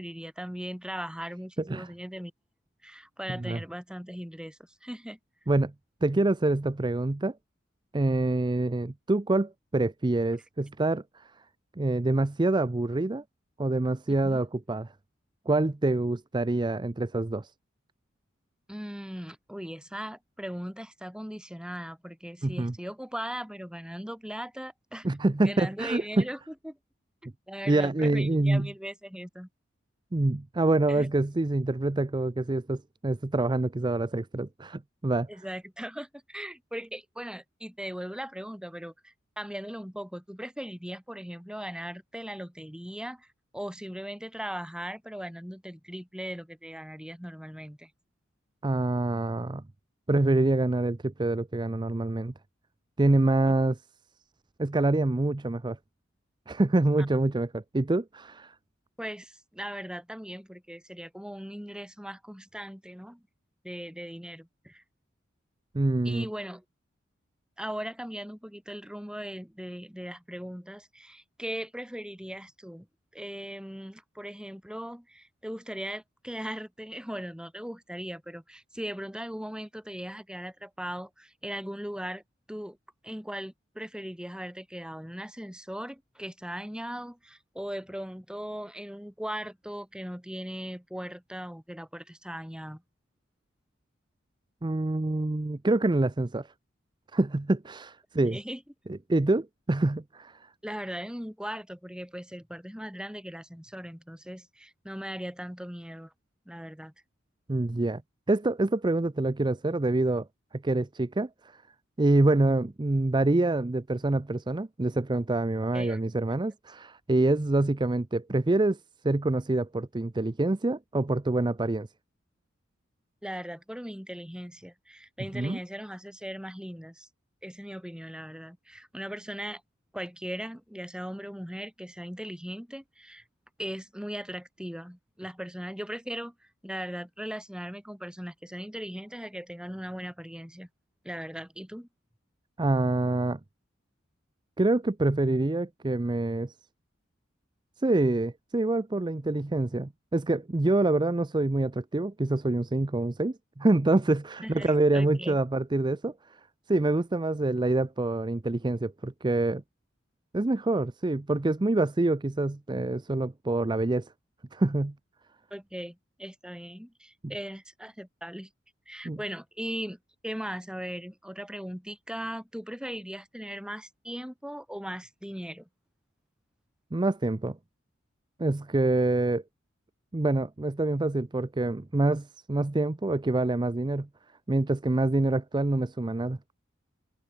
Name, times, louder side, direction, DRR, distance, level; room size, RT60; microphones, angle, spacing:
voice 1, 0.0-2.3 2.8-5.2 14.2-14.4 18.7-25.1 25.4-26.4 26.6-26.8 27.2-29.5 30.9-31.1 35.3-43.3 43.5-47.9 59.0-63.2 63.6-64.8 66.0-66.6 67.6-72.9 73.1-82.2 82.5-82.8 83.0-92.8 98.3-98.6 100.6-106.1 106.5-106.9 115.7-116.0 123.2-127.1 127.4-129.6 129.9-133.2 133.6-136.3 136.6-140.7 141.0-141.9 154.4-155.4 165.5-168.5 168.9-170.0 170.2-175.7, equal, 5° right, 4.0 m, -39 dB
voice 2, 6.0-7.3 7.9-11.2 11.8-13.2 13.6-14.9 15.5-17.5 22.4-22.7 25.0-26.3 27.7-28.7 30.1-35.3 48.6-49.6 50.1-52.3 53.0-53.8 54.6-55.8 56.5-58.5 65.7-66.3 94.6-96.5 97.1-98.4 98.9-100.4 107.5-108.0 108.3-110.3 110.5-111.3 112.0-118.8 119.0-121.9 125.3-125.6 142.6-143.4 144.6-146.5 147.8-156.1 156.7-159.6 160.3-164.1 164.5-164.9 169.0-169.2 176.9-177.6 178.4-179.4 180.1-184.1 184.5-186.4, right 2 dB, 25° right, 0.5 m, -26 dB
open air
head